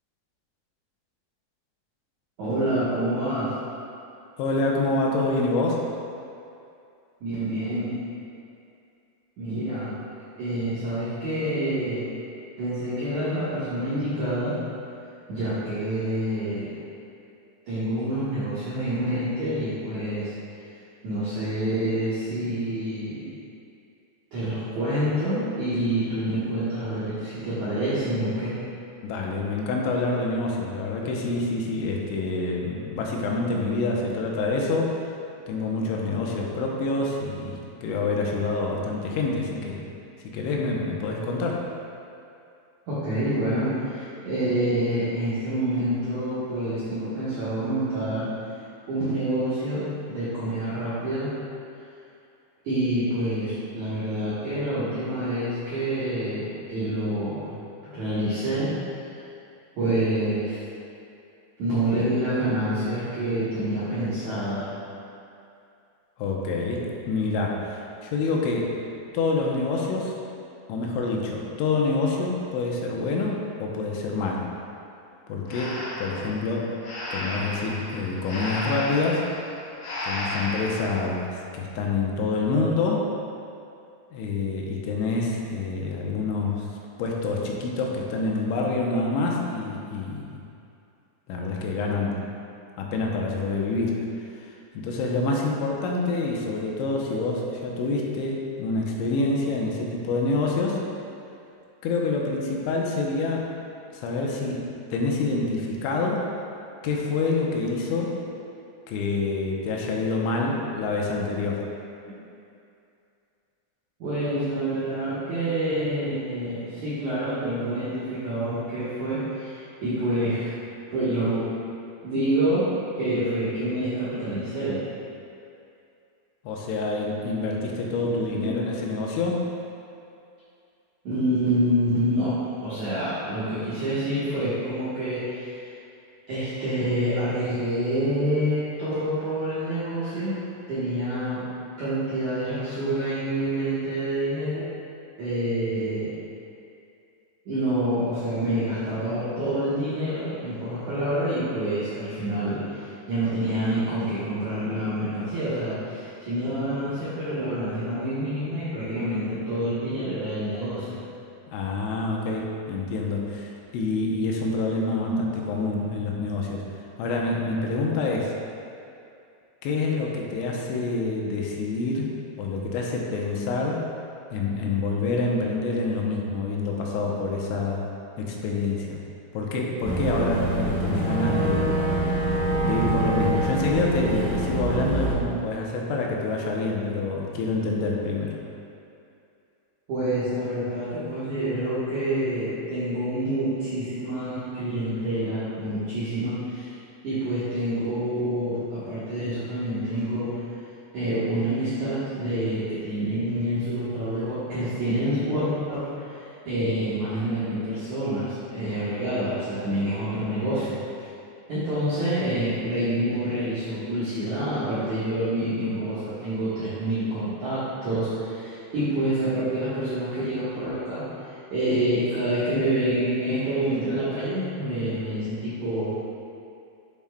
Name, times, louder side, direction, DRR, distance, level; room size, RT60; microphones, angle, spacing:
voice 1, 2.4-3.6 7.2-8.0 9.4-9.9 10.4-12.1 12.6-14.6 15.3-16.8 17.7-20.3 21.0-23.3 24.3-28.6 37.9-38.1 42.9-48.3 48.9-51.3 52.6-57.6 57.8-58.7 59.8-60.6 61.6-64.8 108.0-108.1 110.4-110.6 114.0-120.5 120.9-121.4 122.0-122.7 123.0-124.8 128.0-128.5 131.0-135.6 136.3-140.4 140.7-141.5 141.8-144.7 145.2-146.2 147.4-161.0 165.0-165.2 189.9-196.8 197.0-200.4 200.9-211.1 211.5-225.9, right 1 dB, 75° right, -12 dB, 1.7 m, -27 dB
voice 2, 4.4-5.8 29.0-35.0 35.5-39.8 40.3-41.6 66.2-68.7 69.1-70.1 70.7-74.5 75.3-76.7 77.1-79.3 80.1-83.1 84.1-86.7 87.0-90.4 91.3-92.2 92.8-94.0 94.8-100.8 101.8-103.5 103.9-106.3 106.8-108.1 108.9-111.6 126.4-129.4 161.5-165.1 165.5-166.6 167.0-168.3 169.6-173.8 174.3-177.9 178.2-179.0 179.3-181.7 182.6-188.4, left 3 dB, 85° left, -1 dB, 3.1 m, -27 dB
Breathing, 75.5-81.0, left 1 dB, 60° left, 2.8 m, -33 dB
Boat Water vehicle / Engine, 179.8-185.1, right 2 dB, 55° right, 2.8 m, -25 dB
8.7 x 7.0 x 2.2 m, 2.6 s
omnidirectional pair, 5.3 m